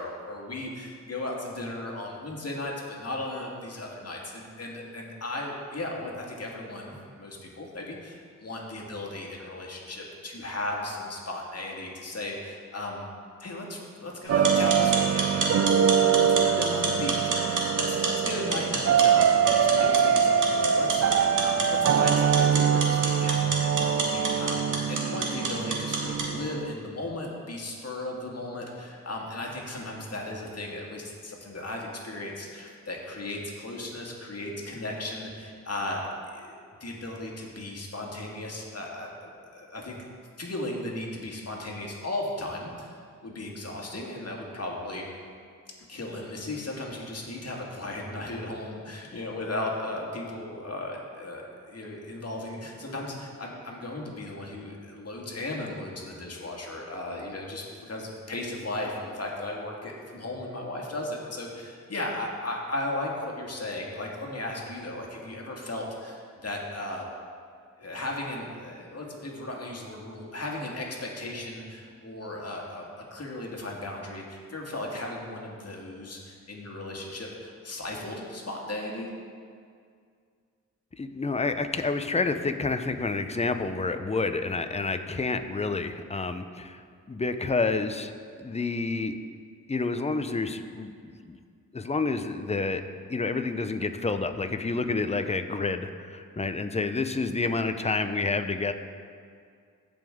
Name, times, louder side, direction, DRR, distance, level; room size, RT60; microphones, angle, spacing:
voice 1, 0.0-13.0 13.4-36.0 36.3-40.0 40.4-45.2 45.9-67.1 67.8-79.1, left 2 dB, 50° left, -1 dB, 1.9 m, -36 dB
sound 1, 14.3-26.7, right 8 dB, 50° right, 0.4 m, -24 dB
sound 2, 14.3-26.3, right 3 dB, 70° right, 1.6 m, -31 dB
voice 2, 81.0-86.8 87.1-88.1 88.4-89.2 89.7-91.4 91.7-92.8 93.1-98.7, left 3 dB, 20° left, 8 dB, 0.6 m, -29 dB
15.5 x 5.3 x 3.7 m, 2.2 s
cardioid pair, 60°, 32 cm